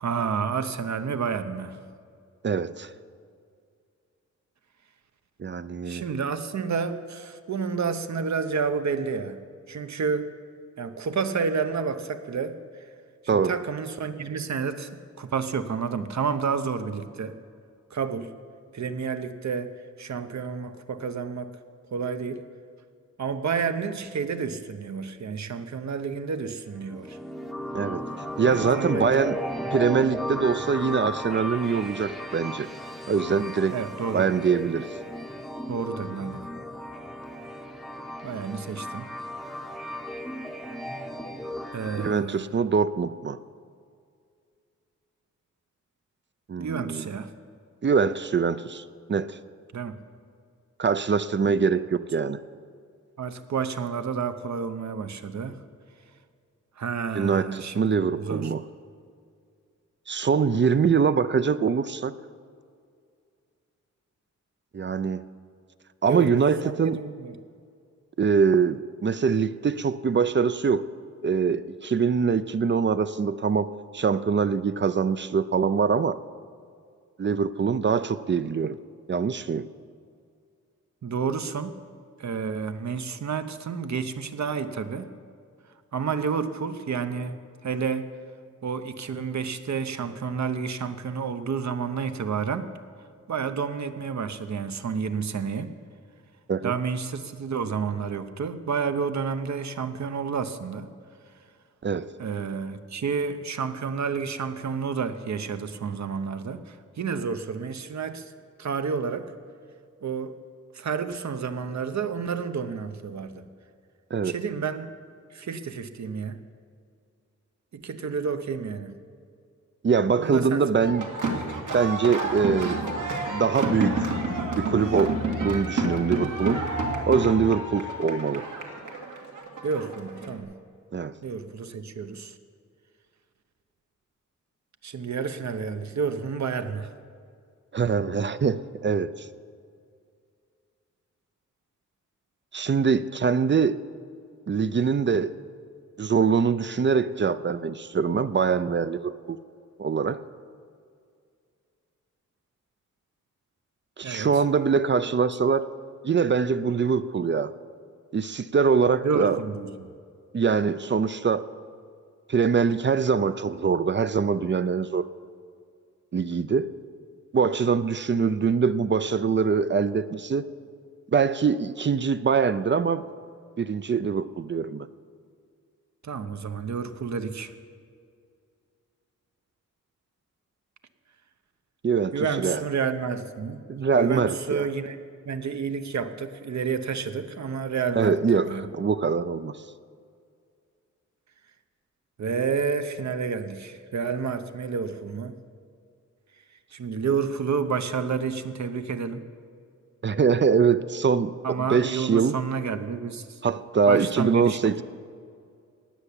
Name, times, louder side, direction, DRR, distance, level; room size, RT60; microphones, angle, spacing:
voice 1, 0.0-1.8 5.9-9.4 9.7-10.3 10.8-12.6 13.3-17.4 17.9-18.3 18.7-19.7 20.0-21.5 21.9-22.4 23.2-27.2 28.5-29.3 33.7-34.3 35.7-36.4 38.2-39.1 41.7-42.5 46.6-47.3 49.7-50.0 51.5-51.6 53.2-55.6 56.8-58.5 66.1-66.3 66.6-67.4 81.0-81.7 82.2-85.1 85.9-87.4 87.6-88.1 88.6-92.7 93.3-95.7 96.6-100.9 102.2-108.3 108.6-109.3 110.0-110.4 110.7-113.4 114.2-114.9 115.3-116.4 117.7-118.9 120.2-120.6 129.6-130.5 131.2-132.3 134.8-136.9 154.0-154.3 159.0-159.9 176.0-177.5 182.1-183.6 184.0-185.0 185.2-188.2 188.4-188.6 192.2-195.4 196.7-199.2 201.4-203.4 203.9-204.8, right 6 dB, 65° right, 10 dB, 0.9 m, -30 dB
voice 2, 2.4-2.9 5.4-6.0 13.3-13.5 27.7-28.1 28.4-29.4 29.7-32.7 33.1-33.7 34.1-34.9 42.0-43.4 46.5-47.1 47.8-48.8 49.1-49.4 50.8-52.4 57.1-58.6 60.1-62.1 64.7-65.2 66.0-67.0 68.2-70.9 71.2-76.2 77.2-78.8 79.1-79.7 96.5-96.7 101.8-102.1 114.1-114.4 119.8-121.1 121.7-122.8 123.3-124.1 124.6-126.6 127.1-128.5 130.9-131.1 137.7-139.1 142.5-143.8 144.5-145.4 146.0-149.4 149.8-150.2 154.0-155.7 156.0-157.5 158.1-159.4 160.3-161.5 162.3-165.1 166.1-166.7 167.3-170.5 171.1-173.1 173.6-174.9 181.8-182.6 183.7-184.7 188.0-189.6 200.0-202.4 203.4-204.8, right 6 dB, 40° right, 14 dB, 0.4 m, -23 dB
sound 1, 26.7-42.1, equal, ahead, 0.8 m, -35 dB
sound 2, 120.8-130.3, right 2 dB, 80° right, 2.0 m, -29 dB
18.5 x 6.9 x 8.3 m, 2.2 s
wide cardioid pair, 110°, 30 cm